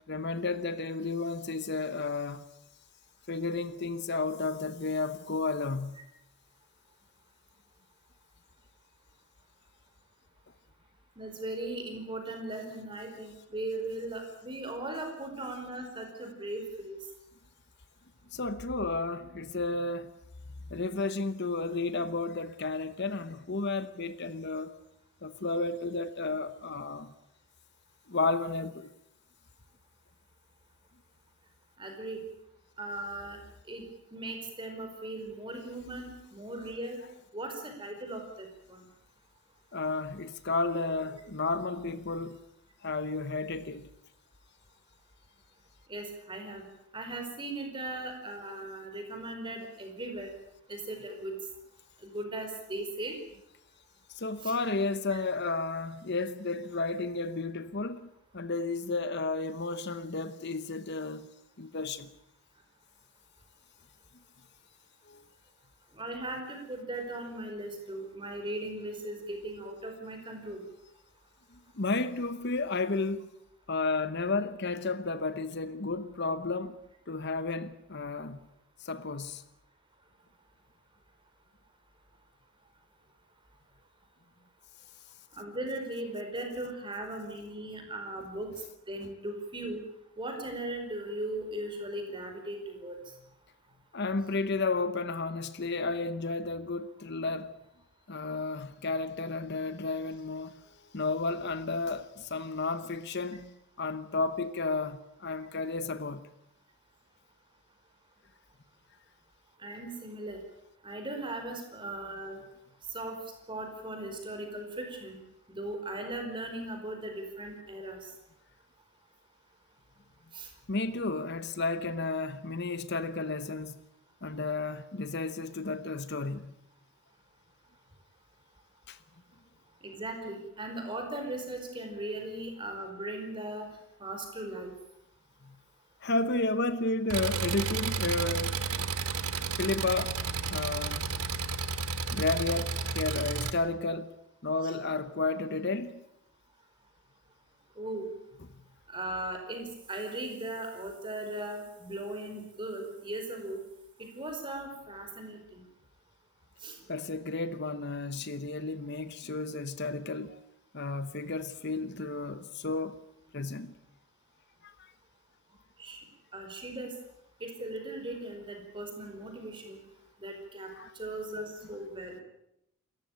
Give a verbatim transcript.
Reminder that everyone is uh, uh, figuring things out of that way of go alone. That's very important lesson. I think we will we all are put on uh, such a brave face. So true. Uh, it's uh, refreshing to read about that character and who were bit and uh, the flower to that uh, uh, vulnerable. Agreed. Uh, it makes them uh, feel more human, more real. What's the title of that one? Uh, it's called uh, Normal People. Have you hated it? Yes, I have. I have seen it uh, uh, recommended everywhere. Is it a good, good as they say? So far, yes, I, uh, yes, that writing is beautiful, and there is the uh, emotional depth is it uh, impressive. I have to put that on my list too. My reading list is getting out of my control. My two fee, I will uh, never catch up, the, but it's a good problem to have an uh, suppose. Absolutely better to have a many uh, books than too few. What genre do you usually gravitate towards? I'm pretty the open, honestly. I enjoy the good thriller uh, character and uh, driven more novel and uh, some non-fiction on topic uh, I'm curious about. I am similar. I do have a s- uh, soft spot for historical fiction, though I love learning about the different eras. Me too. It's like an uh, mini historical lessons and uh, decisions to that uh, story. Exactly, and the author research can really uh, bring the past to life. Have you ever read uh, anything uh, Philippa uh, Granier, her uh, historical novel are quite detailed? Oh, uh, yes, I read the author uh, Blowing Girl years ago. It was uh, fascinating. That's a great one. Uh, she really makes sure historical uh, figures feel through so present. She, uh, she does. It's a little detail that personal motivation that captures us so well.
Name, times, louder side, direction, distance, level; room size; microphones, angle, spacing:
voice 1, 0.1-2.4 3.3-6.0 18.3-20.1 20.7-24.7 25.2-27.1 28.1-28.9 39.7-42.4 42.8-43.9 54.1-58.1 58.3-61.3 61.6-62.1 65.1-65.2 71.7-73.3 73.7-76.8 77.1-78.4 78.8-79.4 93.9-97.6 98.1-100.6 100.9-106.2 120.7-123.7 124.2-126.5 128.9-129.0 135.4-135.5 136.0-138.6 139.6-140.2 140.5-141.0 142.1-144.1 144.4-146.0 156.9-160.4 160.7-163.0 163.3-163.7 164.6-164.9 170.8-170.9, left 3 dB, 50° left, 1.0 m, -32 dB
voice 2, 11.2-17.0 31.8-32.2 32.8-33.4 33.7-33.8 34.1-37.0 37.3-38.9 45.9-46.7 46.9-50.3 50.7-51.3 52.0-53.2 54.4-54.6 65.9-70.6 85.3-88.5 88.9-89.8 90.2-93.0 109.6-110.4 110.8-112.4 112.9-113.2 113.5-115.2 115.5-118.1 120.3-120.5 129.8-133.7 134.0-134.7 147.8-148.1 148.9-153.6 154.0-155.7 156.6-156.8 165.8-166.0 166.3-166.9 167.4-169.8 170.2-172.2, right 1 dB, 20° right, 4.9 m, -38 dB
Engine, 137.1-143.5, right 4 dB, 85° right, 1.6 m, -32 dB
27.5 x 14.5 x 9.2 m
head